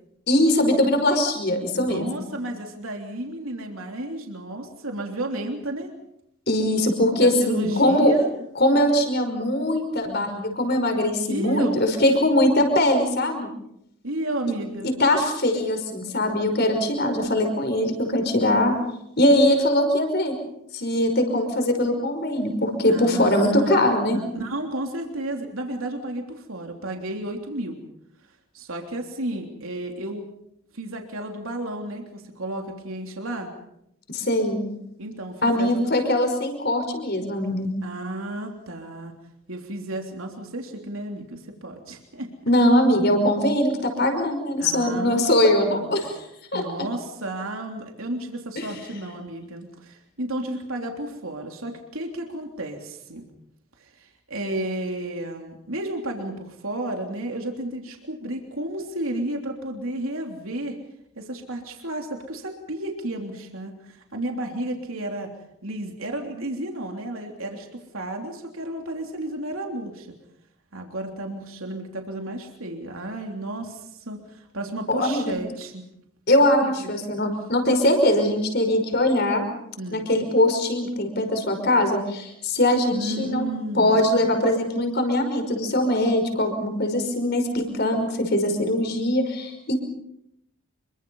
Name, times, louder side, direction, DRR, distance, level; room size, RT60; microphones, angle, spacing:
voice 1, 0.3-2.2 6.5-8.2 8.6-13.5 14.8-18.7 19.2-20.4 20.7-24.2 34.1-34.7 35.4-37.7 42.5-46.2 46.5-46.6 48.6-48.7 74.9-75.3 76.3-79.4 79.9-83.5 83.8-89.8, left 1 dB, 50° left, 6 dB, 5.4 m, -21 dB
voice 2, 1.8-5.9 7.2-8.3 11.3-11.8 14.0-14.9 22.9-27.8 28.5-30.3 30.7-33.5 35.0-36.0 37.8-39.1 39.5-42.3 44.6-46.1 46.5-53.2 53.8-60.8 61.1-65.3 65.6-70.1 70.7-75.8 76.6-76.9 79.8-80.1 82.9-84.1, right 1 dB, 75° right, 2 dB, 3.3 m, -32 dB
27.5 x 23.5 x 5.6 m, 0.78 s
head